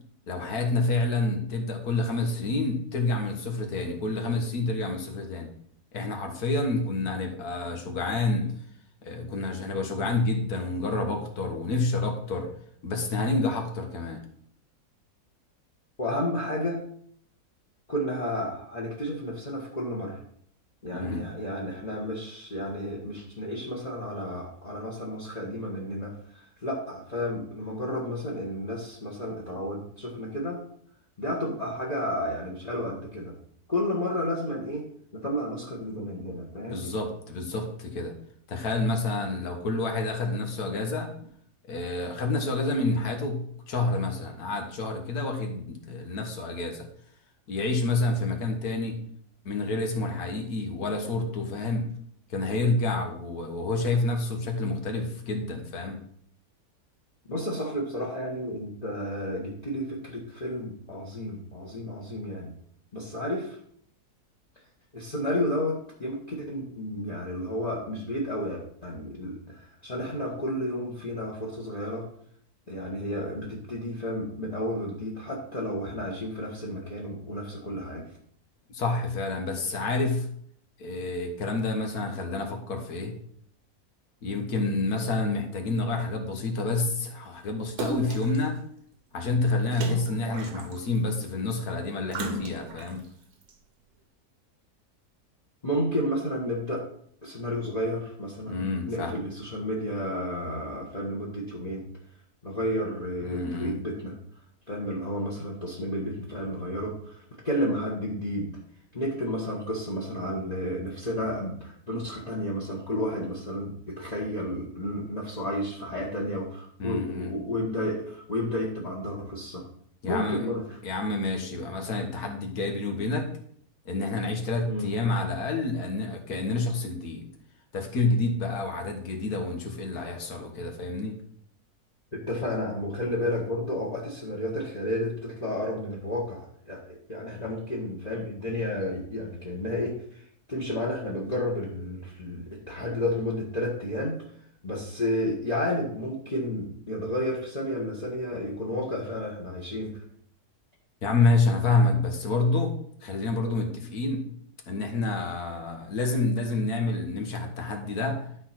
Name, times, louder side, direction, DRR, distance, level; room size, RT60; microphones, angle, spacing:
voice 1, 0.3-5.5 5.9-8.5 9.0-12.5 12.8-14.2 20.9-21.2 36.7-38.1 38.5-41.1 41.7-46.9 47.5-49.0 49.5-51.9 52.3-56.0 78.7-80.3 80.8-83.1 84.2-88.6 89.1-93.0 98.5-99.2 103.2-103.8 116.8-117.3 120.0-120.4 120.8-123.3 123.9-127.2 127.7-131.2 151.0-154.3 154.7-158.3, left 3 dB, 75° left, 3 dB, 1.9 m, -28 dB
voice 2, 16.0-16.8 17.9-20.2 20.8-30.6 31.2-33.3 33.7-34.9 35.1-36.9 57.3-62.5 62.9-63.6 64.9-72.1 72.7-78.1 95.6-96.9 97.2-101.8 102.4-104.1 104.7-108.5 108.9-119.7 120.1-120.8 124.7-124.9 132.1-144.2 144.6-150.0, left 1 dB, 25° left, -2 dB, 1.5 m, -31 dB
Splash splatter, 87.8-88.4 89.7-91.0 92.1-92.9 93.5-93.6, right 2 dB, 85° right, 1.7 m, -34 dB
12.0 x 4.2 x 5.9 m, 0.65 s
omnidirectional pair, 1.6 m